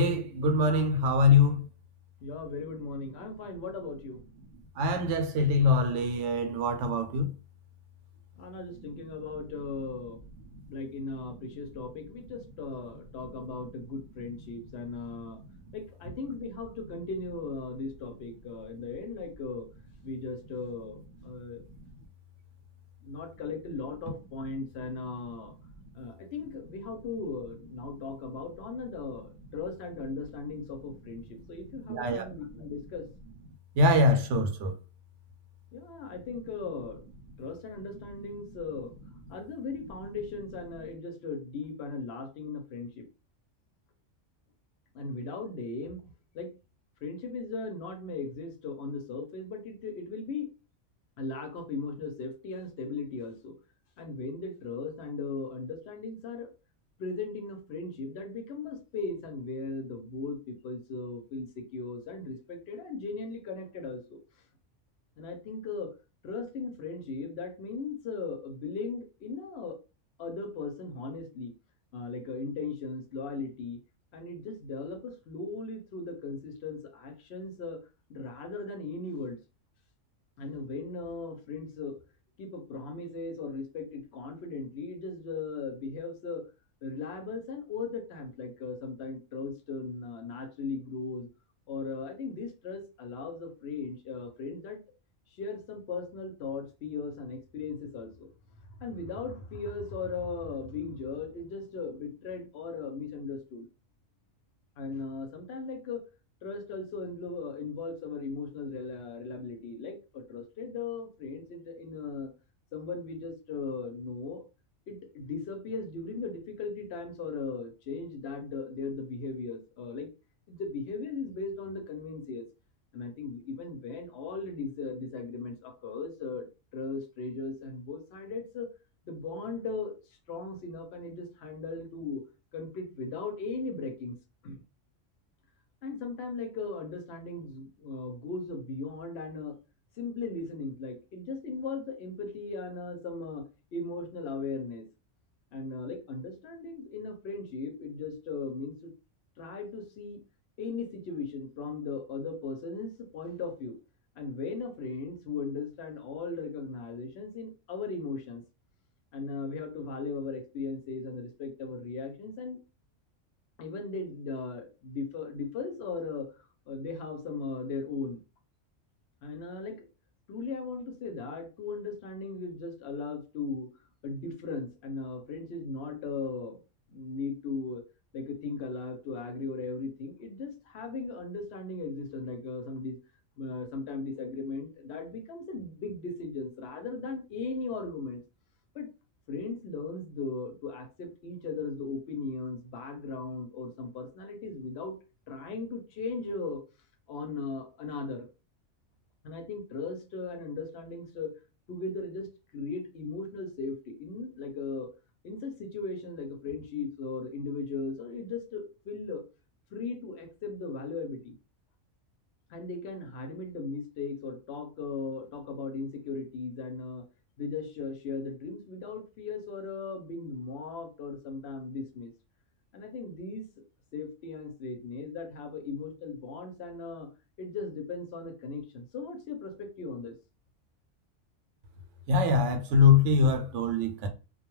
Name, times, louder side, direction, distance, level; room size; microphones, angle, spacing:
voice 1, 0.0-1.7 4.8-7.3 21.8-21.9 31.9-32.3 33.8-34.7 232.1-234.1, left 3 dB, 75° right, 0.9 m, -23 dB
voice 2, 2.2-4.2 8.4-10.2 10.7-15.4 15.7-19.7 20.0-21.6 23.0-25.5 25.9-33.0 35.7-37.0 37.4-38.9 39.3-43.1 44.9-46.0 46.3-46.5 47.0-50.5 51.2-53.5 54.0-56.5 57.0-64.2 65.2-65.9 66.2-69.8 70.2-71.5 71.9-73.8 74.1-77.8 78.1-79.4 80.4-82.0 82.4-86.4 86.8-91.3 91.7-94.8 95.4-98.3 98.8-103.7 104.8-106.0 106.4-112.3 112.7-114.4 114.9-120.1 120.5-122.4 122.9-126.5 126.7-128.7 129.0-130.0 130.3-132.2 132.5-134.2 134.4-134.6 135.8-139.6 140.0-143.4 143.7-144.8 145.5-148.9 149.4-150.2 150.6-153.7 154.2-158.4 159.1-162.6 163.6-166.3 166.7-168.2 169.2-169.9 170.3-173.7 174.0-176.6 176.9-177.8 178.1-183.0 183.4-188.2 188.7-188.9 189.3-194.9 195.3-196.6 197.1-198.2 199.2-201.4 201.7-202.3 202.5-204.9 205.2-209.2 209.7-211.3 212.5-217.0 217.4-222.1 222.7-223.5 223.9-227.1 227.4-230.1, left 4 dB, 60° left, 0.9 m, -37 dB
2.3 x 2.2 x 3.0 m
omnidirectional pair, 1.3 m